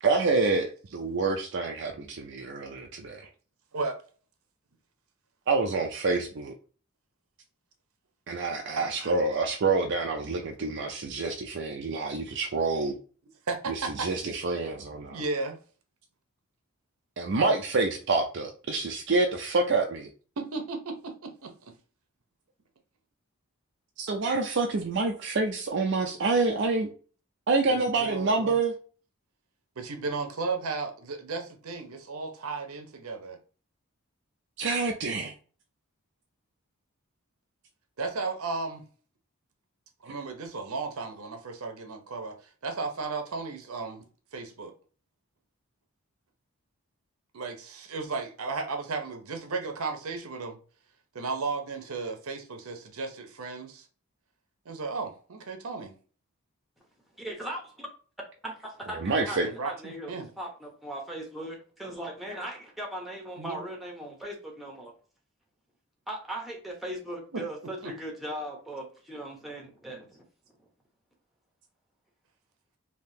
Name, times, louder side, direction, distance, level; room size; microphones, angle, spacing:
voice 1, 0.0-3.2 5.5-6.5 8.3-12.9 13.7-15.2 17.2-20.1 24.0-26.9 27.5-28.7 34.6-35.3 58.9-59.5, right 3 dB, 55° right, 0.4 m, -27 dB
voice 2, 8.8-9.1 13.5-14.3 15.1-15.6 20.4-21.5 27.7-28.5 29.8-33.4 38.0-38.8 40.0-42.3 42.6-44.0 44.3-44.7 47.3-50.6 51.1-53.8 54.7-55.9 59.4-60.3 63.4-63.6 67.3-67.4 67.8-67.9, right 4 dB, 75° right, 0.8 m, -34 dB
voice 3, 57.2-57.9 58.4-64.9 66.1-70.2, right 1 dB, ahead, 0.8 m, -38 dB
3.5 x 2.8 x 2.7 m
head